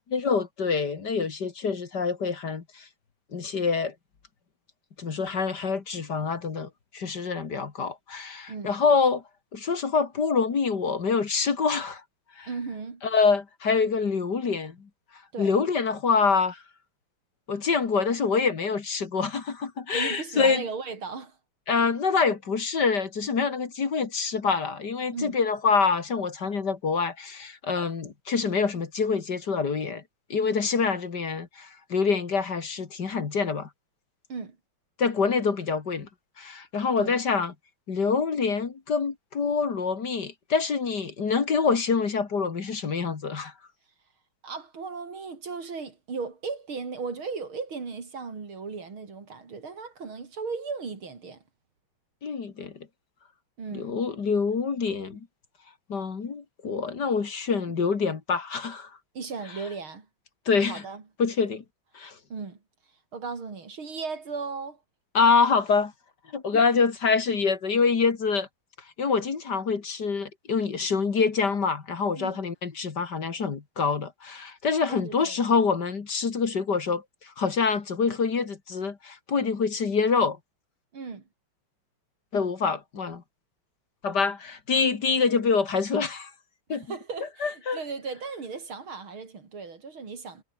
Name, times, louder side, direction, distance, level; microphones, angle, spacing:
voice 1, 0.1-2.9 3.3-3.9 5.0-9.2 9.5-12.0 12.4-12.5 13.0-14.9 15.4-16.6 17.5-20.6 21.7-30.0 30.3-33.7 35.0-36.1 36.4-37.5 37.9-43.5 52.2-52.7 53.7-55.2 55.9-58.9 60.5-60.8 61.2-61.6 61.9-62.2 65.1-65.9 66.3-68.5 69.0-77.0 77.4-80.4 82.3-83.2 84.0-86.3 86.7-86.8 87.4-87.8, left 5 dB, 50° left, 2.6 m, -26 dB
voice 2, 12.5-13.0 15.3-15.5 19.9-21.4 25.1-25.4 34.3-34.6 37.0-37.2 44.4-51.4 53.6-53.9 57.7-57.8 59.1-60.1 60.6-61.0 62.3-62.6 63.1-64.8 66.5-66.6 72.2-72.4 74.9-75.4 80.9-81.2 86.7-90.4, right 4 dB, 70° right, 4.3 m, -36 dB
omnidirectional pair, 2.4 m